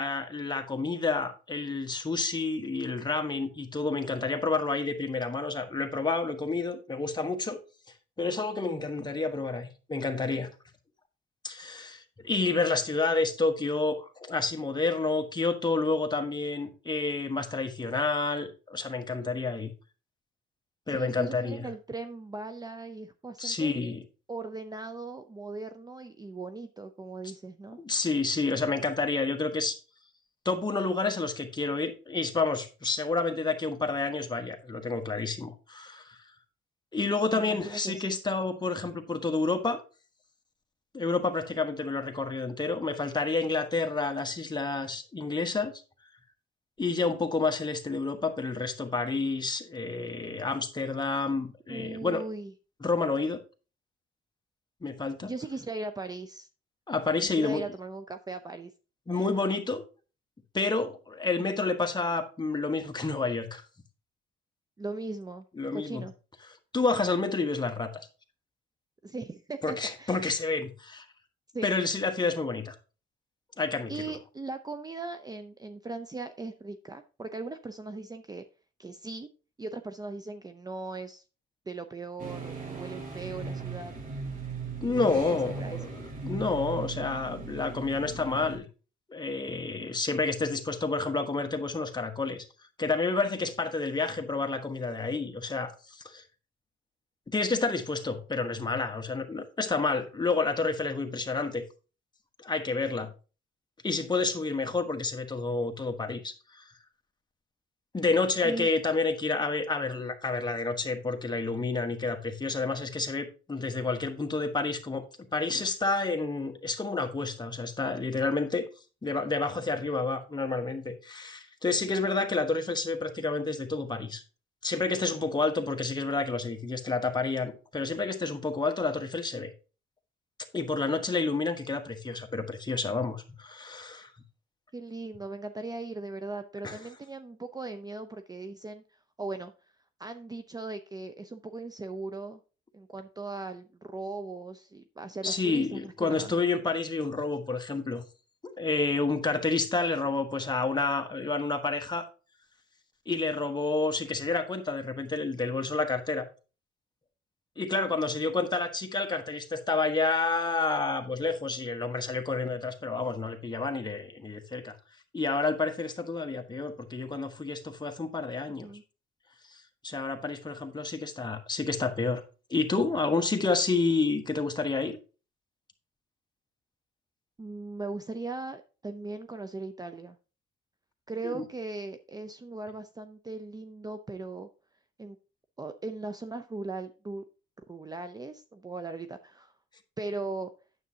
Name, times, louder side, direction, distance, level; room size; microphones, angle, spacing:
voice 1, 0.0-7.6 8.2-10.5 11.4-19.7 20.9-21.6 23.4-24.0 27.7-29.8 30.4-36.2 36.9-39.8 40.9-45.7 46.8-52.2 52.8-53.4 54.8-55.3 56.9-57.6 59.1-59.8 60.5-63.6 65.6-66.0 66.7-68.1 69.6-71.0 71.6-72.8 73.6-73.9 84.8-88.6 89.1-92.4 92.8-96.2 97.3-101.6 102.4-103.1 103.8-106.6 107.9-115.0 115.3-118.6 119.0-124.2 124.6-129.5 130.5-134.1 136.6-136.8 145.2-148.0 148.4-152.1 153.1-156.2 157.6-164.7 165.1-168.7 169.5-172.2 172.5-175.0 181.2-181.4, left 3 dB, 20° left, 1.3 m, -29 dB
voice 2, 20.9-23.8 24.3-27.8 37.3-38.1 51.7-52.5 55.2-56.5 57.2-58.7 59.1-59.3 61.4-61.5 64.8-65.4 65.7-66.1 69.0-70.2 71.5-71.7 73.9-78.4 78.8-79.3 79.6-81.2 81.7-83.9 84.8-85.1 85.6-85.8 108.4-108.7 134.7-138.8 139.2-139.5 140.0-142.4 142.7-146.3 168.6-168.8 177.4-180.2 181.1-184.5 185.0-185.2 185.6-187.2 187.7-189.5 190.0-190.5, right 3 dB, 20° right, 0.6 m, -39 dB
sound 1, 82.2-88.6, right 4 dB, 45° right, 2.9 m, -38 dB
9.3 x 7.5 x 2.8 m
cardioid pair, 90°, 20 cm